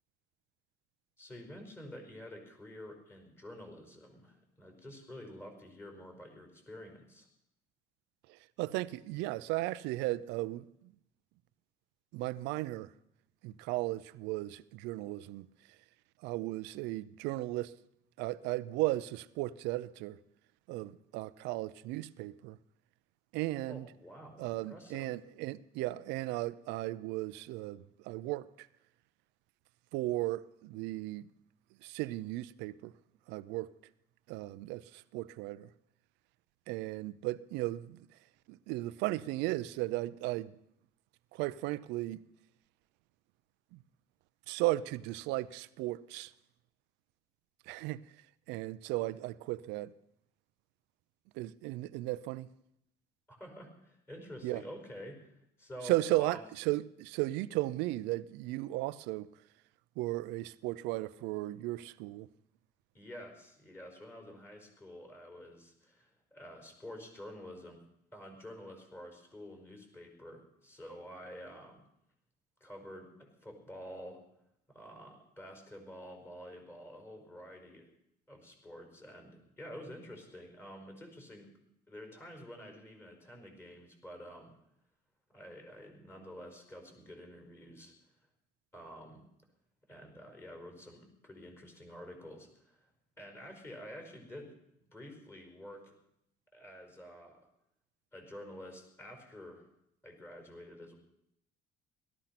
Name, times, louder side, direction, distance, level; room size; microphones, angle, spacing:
voice 1, 1.2-7.3 23.7-25.1 53.3-56.4 62.9-67.8 68.1-71.8 72.6-74.2 74.7-77.9 78.3-81.6 81.9-84.6 85.3-87.9 88.7-89.3 89.9-92.9 93.2-94.5 94.9-95.9 96.5-97.5 98.1-99.7 100.0-101.0, equal, 15° left, 4.9 m, -49 dB
voice 2, 8.3-10.7 12.1-12.9 13.4-15.5 16.2-17.7 18.2-20.2 20.7-22.6 23.3-23.9 24.4-28.7 29.9-31.2 31.8-32.9 33.3-33.7 34.3-35.7 36.7-38.1 38.5-40.5 41.3-42.2 43.7-43.8 44.5-46.3 47.7-48.0 48.5-49.9 51.3-52.5 54.4-54.6 55.8-59.3 60.0-62.3, right 18 dB, 85° right, 0.6 m, -35 dB
18.0 x 13.5 x 5.9 m
cardioid pair, 130°, 18 cm